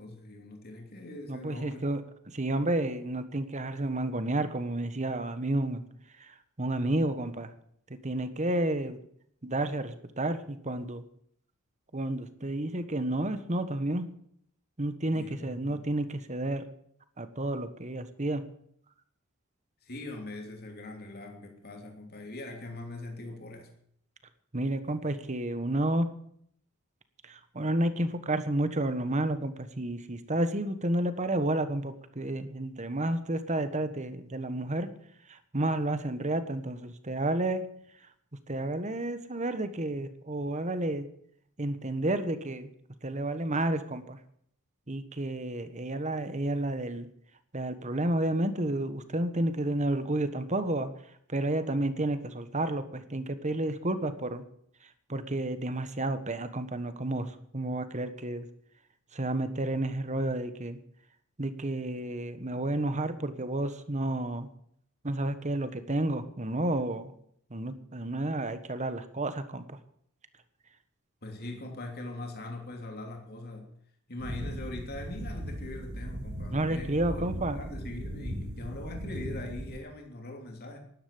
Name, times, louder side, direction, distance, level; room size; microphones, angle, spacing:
voice 1, 0.0-1.8 15.1-15.8 19.8-23.7 71.2-73.7 74.1-80.8, left 2 dB, 45° left, 3.1 m, -41 dB
voice 2, 1.3-2.0 2.3-5.8 6.2-7.5 7.9-9.0 9.4-11.0 11.9-14.1 14.8-16.6 17.2-18.4 24.5-26.1 27.2-34.9 35.3-37.7 38.5-41.1 41.6-42.7 43.0-44.2 44.9-47.1 47.5-50.9 51.3-54.4 55.1-58.5 59.1-60.8 61.4-64.5 65.0-67.1 67.5-69.8 76.5-77.6, right 1 dB, 35° right, 1.4 m, -31 dB
sound 1, 74.2-79.8, equal, 90° right, 2.0 m, -38 dB
12.5 x 11.5 x 8.5 m
head